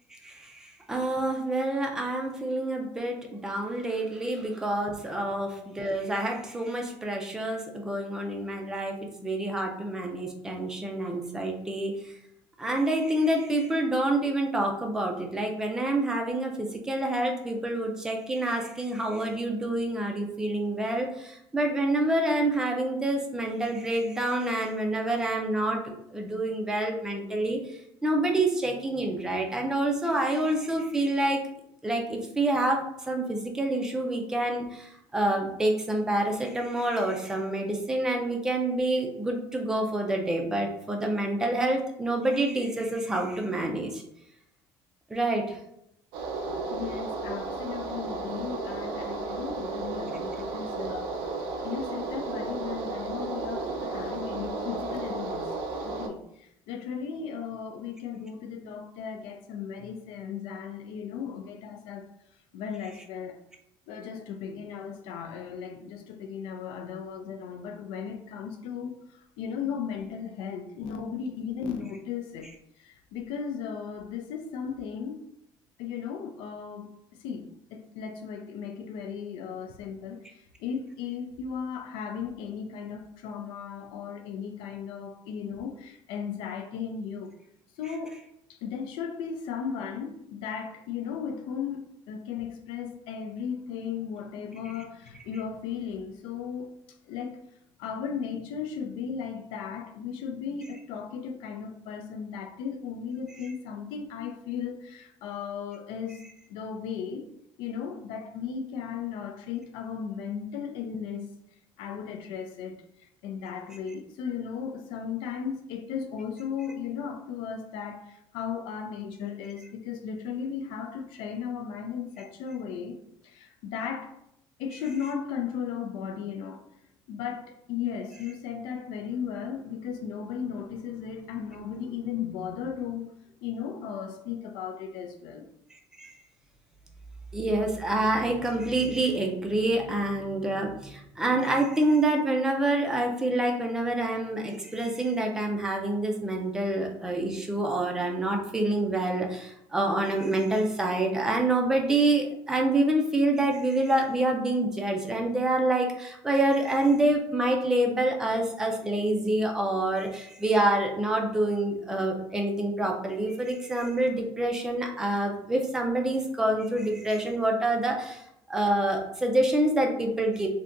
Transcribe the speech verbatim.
Uh, well, I'm feeling a bit down lately because of this. I had so much pressures going on in my life. It's very hard to manage tension, anxiety, and I think that people don't even talk about it. Like when I'm having a physical health, people would check in asking, "How are you doing? Are you feeling well?" But whenever I'm having this mental breakdown and whenever I'm not doing well mentally, nobody's checking in, right? And also I also feel like like if we have some physical issue, we can uh, take some paracetamol or some medicine and we can be good to go for the day. But for the mental health, nobody teaches us how to manage, right? Yes, absolutely, Deep. And I, you know, totally agree because, uh, you know, self worry is never we are having any physical illness. Okay, literally, uh, we can go to the doctor, get some medicines, and you know, get ourselves well as well. Uh, just to begin our start, uh, like just to begin our other works and all. But when it comes to you know your mental health, nobody even notice it because uh, this is something you know uh, see it, let's make, make it very uh, simple. If if you are having any kind of trauma or any kind of you know anxiety in you, so there should be someone that you know with whom uh, can express everything whatever you are feeling. So like our nature should be like that. We should be a talkative kind of person. That is only the thing, something I feel uh, is the way you know that we can uh, treat our mental illness. I would address it in that way. So you know sometimes it is also you know up to us that how our nature is, because literally we have to train our mind in such a way that it should not control our body you know But yes, you said that very well, because nobody notices it and nobody even bother to you know uh, speak about it as well. Yes, I completely agree, and uh, and I think that whenever I feel like whenever I'm expressing that I'm having this mental uh, issue or I'm not feeling well uh, on a mental side, and nobody, and we will feel that we will uh, we are being judged, and they are like, why are, and they might label us as lazy or we are not doing uh, anything properly. For example, depression, uh, if somebody is going through depression, what are the uh, suggestions that people give?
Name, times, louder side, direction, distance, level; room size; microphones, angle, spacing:
voice 1, 0.1-8.9 9.2-12.0 12.6-25.8 26.1-27.6 28.0-31.4 31.8-44.0 45.1-45.6 136.0-136.1 137.3-168.2 168.5-170.5, right 1 dB, 5° right, 0.4 m, -27 dB
sound 1, 46.1-56.1, right 3 dB, 80° right, 0.5 m, -33 dB
voice 2, 46.7-51.2 51.6-55.5 55.8-62.1 62.5-63.4 63.9-75.2 75.8-76.9 77.2-87.3 87.8-88.2 88.5-96.7 97.1-97.4 97.8-106.2 106.5-107.3 107.6-111.3 111.8-123.0 123.2-124.2 124.6-126.6 127.1-133.1 133.4-135.5, left 7 dB, 75° left, 0.4 m, -36 dB
3.3 x 2.7 x 2.5 m
cardioid pair, 165°, 9 cm